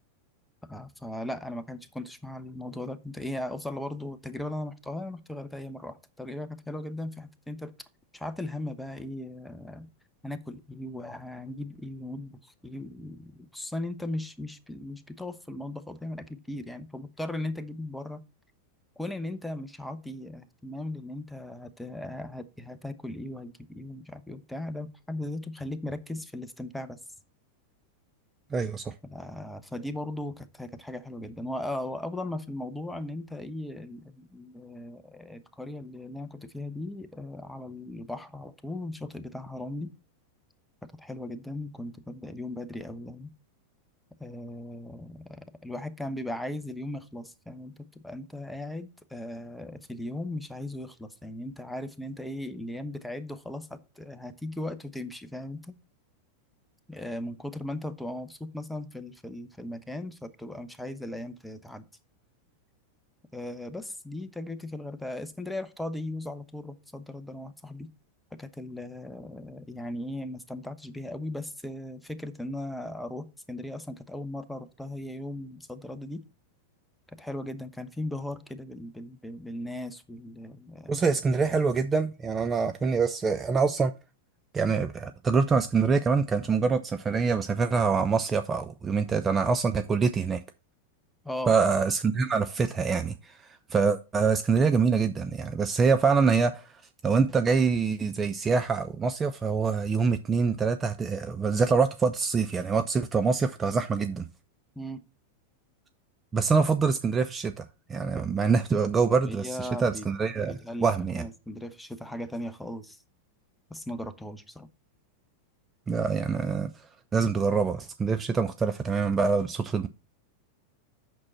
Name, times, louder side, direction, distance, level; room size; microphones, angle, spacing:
voice 1, 0.7-7.7 8.1-9.9 10.2-18.2 19.0-27.0 29.0-39.9 41.0-43.3 44.2-55.7 56.9-61.8 63.3-67.9 68.3-76.2 77.2-80.9 91.2-91.5 104.8-105.0 109.0-110.0 110.5-113.0 113.7-114.7, left 1 dB, 5° left, 0.9 m, -37 dB
voice 2, 28.5-28.9 80.9-83.9 84.5-90.4 91.5-96.7 97.0-104.2 106.3-107.6 107.9-111.2 115.9-116.7 117.1-119.9, right 5 dB, 20° right, 0.5 m, -25 dB
8.6 x 6.2 x 4.2 m
figure-of-eight pair, 90°, 0 cm